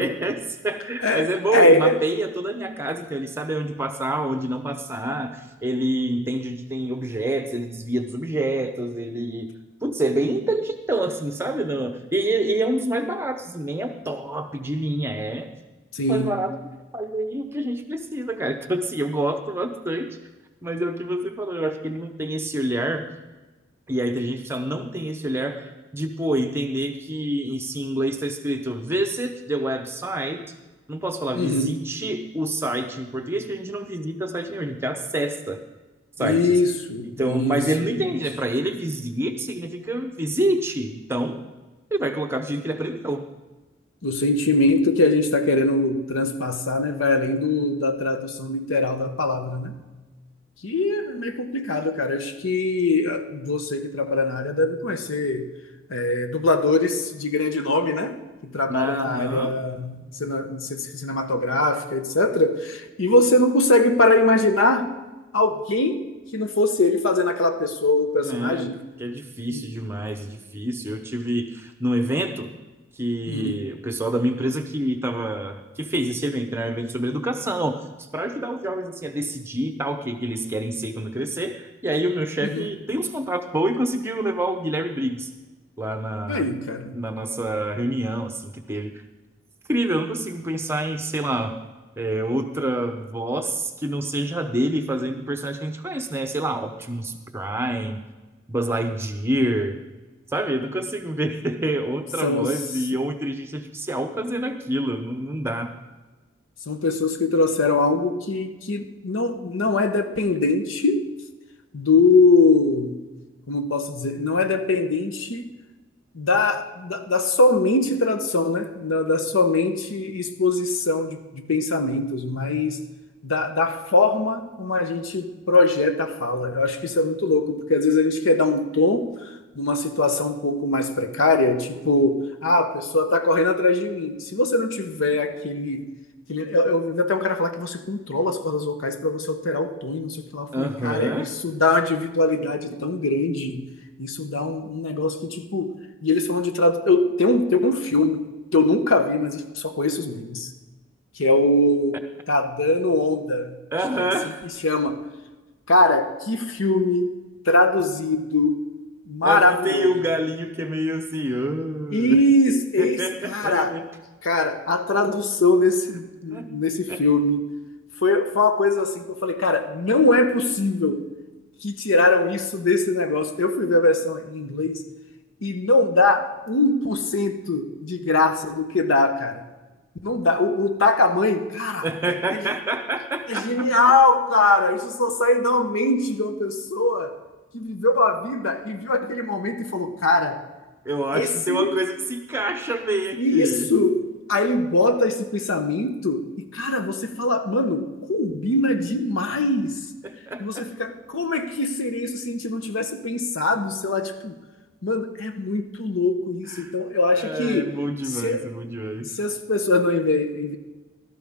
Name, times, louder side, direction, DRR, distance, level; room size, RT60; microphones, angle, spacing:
voice 1, 0.0-9.5 9.8-15.5 16.1-16.6 16.9-20.1 20.6-23.1 23.9-30.4 30.9-35.6 36.2-36.6 37.0-41.4 41.9-43.3 58.7-59.5 68.2-68.7 69.0-72.5 72.9-85.3 85.8-86.5 86.9-89.0 89.7-91.6 92.0-98.0 98.5-99.8 100.3-105.7 140.5-141.3 153.7-154.4 159.2-162.2 162.8-163.8 166.3-166.5 166.9-167.0 181.8-183.9 184.5-184.6 190.8-193.7 200.0-200.7 206.5-206.7 207.2-209.1, right 1 dB, 10° right, 6 dB, 0.7 m, -27 dB
voice 2, 1.0-2.0 15.9-16.3 31.4-31.7 36.2-37.6 37.9-38.0 44.0-49.8 50.6-55.5 55.9-58.1 58.4-64.9 65.3-66.0 66.3-68.7 69.5-69.6 73.3-73.6 82.4-82.7 86.3-86.9 102.2-102.5 106.7-111.1 111.7-113.0 113.5-115.5 116.1-122.8 123.2-129.1 129.6-135.9 136.3-143.7 144.0-145.7 146.0-148.2 148.5-150.5 151.2-152.0 152.3-153.6 154.0-154.1 154.6-155.0 155.7-157.1 157.5-158.6 159.1-159.9 161.9-163.7 164.2-167.4 168.0-171.0 171.6-174.8 175.4-179.4 180.0-181.8 182.3-182.4 183.3-187.1 187.5-190.4 191.1-191.7 193.2-194.0 194.3-196.3 196.5-197.8 198.1-199.7 200.4-204.3 204.8-207.7 208.2-208.4 209.2-210.6, left 2 dB, 90° left, 8 dB, 0.9 m, -21 dB
15.5 x 13.0 x 3.6 m, 1.2 s
head